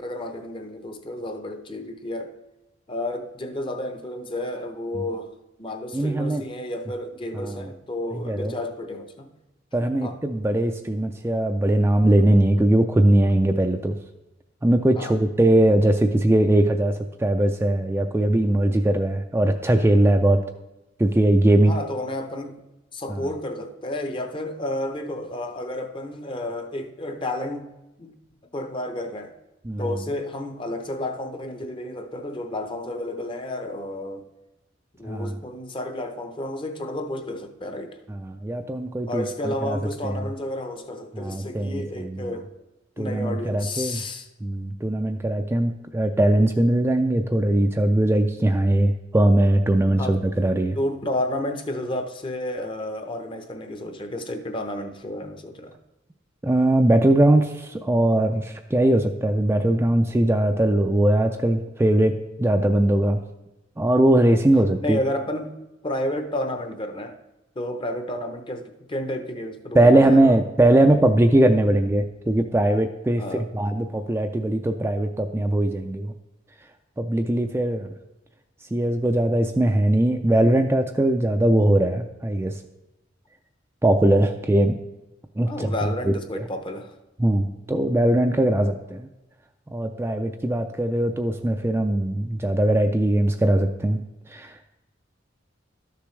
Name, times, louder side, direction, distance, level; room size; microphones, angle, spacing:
voice 1, 0.0-2.4 2.9-5.3 5.6-9.3 10.0-10.2 15.0-15.2 18.0-18.1 21.7-22.6 22.9-27.7 28.0-28.1 28.5-29.4 29.8-34.3 35.0-38.0 39.1-42.5 43.0-44.3 50.0-50.2 50.7-55.8 64.8-67.2 67.6-70.3 73.2-73.4 85.5-86.9, left 1 dB, 25° left, 0.7 m, -31 dB
voice 2, 5.9-6.4 7.4-7.7 8.2-8.6 9.7-14.0 14.6-20.4 21.0-21.7 23.1-23.2 29.6-29.8 35.1-35.4 38.1-39.8 40.0-40.3 41.1-42.3 43.0-44.0 44.4-50.8 56.4-63.2 63.8-65.0 69.7-76.1 77.0-77.9 78.7-82.6 83.8-84.8 85.4-85.7 86.1-86.5 87.2-89.1 89.7-94.0 94.3-94.7, right 1 dB, 15° right, 0.4 m, -20 dB
12.5 x 6.8 x 3.2 m
head